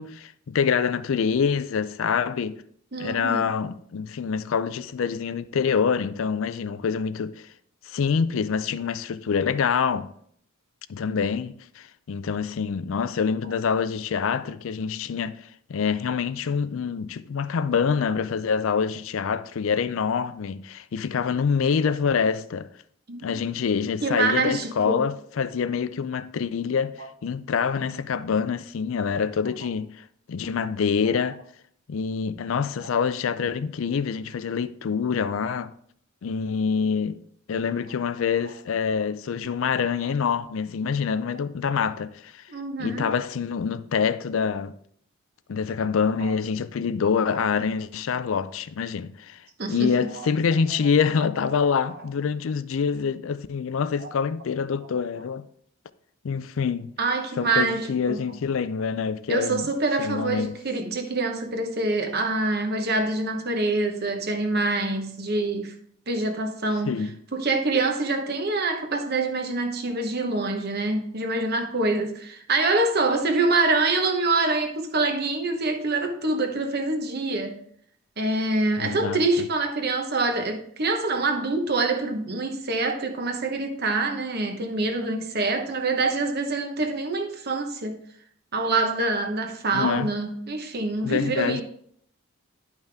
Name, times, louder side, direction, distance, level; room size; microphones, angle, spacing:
voice 1, 0.0-2.6 3.0-7.5 7.8-10.1 10.9-22.7 23.2-31.4 31.9-35.7 36.2-37.2 37.5-42.4 42.8-44.7 45.5-49.4 49.7-55.5 56.2-56.9 57.4-59.7 60.0-60.5 66.9-67.1 78.8-79.2 89.7-90.1 91.0-91.6, left 6 dB, 65° left, 0.4 m, -26 dB
voice 2, 2.9-3.4 23.1-23.5 24.0-25.1 27.0-27.1 42.5-43.1 46.2-46.3 47.3-47.4 49.6-50.3 54.0-54.1 57.0-58.2 59.3-65.7 66.1-67.0 67.3-77.6 78.2-88.0 88.5-91.6, right 3 dB, 45° right, 1.0 m, -25 dB
10.5 x 5.6 x 3.4 m
head